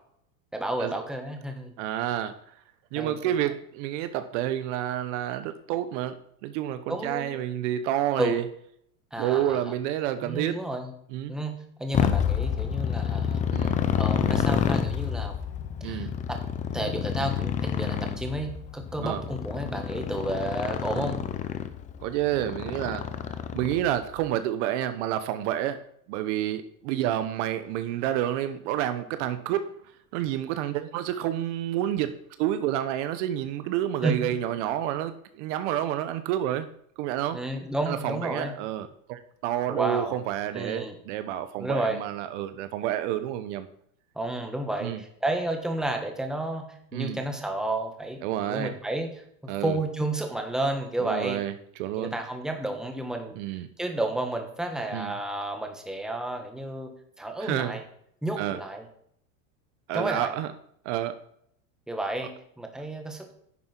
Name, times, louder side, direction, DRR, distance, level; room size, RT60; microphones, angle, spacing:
voice 1, 0.5-1.7 3.0-3.3 6.9-7.4 8.2-8.4 9.1-9.7 10.2-10.9 11.3-13.4 14.0-15.3 15.8-16.4 16.7-21.3 27.0-27.1 34.0-34.2 37.3-38.5 39.7-40.2 40.5-40.9 41.6-42.0 44.1-49.1 49.4-51.4 52.0-53.4 53.8-57.8 58.2-58.8 59.9-60.4 61.9-63.3, right 1 dB, ahead, 4 dB, 1.3 m, -31 dB
voice 2, 1.8-2.3 2.9-6.2 6.4-8.4 9.2-10.6 11.1-11.4 13.5-13.8 15.8-16.1 19.0-19.2 20.9-21.2 22.0-23.0 23.5-25.8 26.1-29.7 30.1-36.7 37.0-37.4 37.9-43.7 44.8-45.0 46.9-47.2 48.2-48.8 49.5-49.8 51.0-52.1 53.4-53.7 54.9-55.1 57.4-57.8 58.4-58.6 59.9-60.5 60.8-61.2, right 12 dB, 55° right, 11 dB, 0.9 m, -29 dB
Motorcycle, 11.9-24.0, left 8 dB, 20° left, 0.5 m, -29 dB
10.5 x 7.3 x 4.5 m, 0.67 s
supercardioid pair, 140°, 43 cm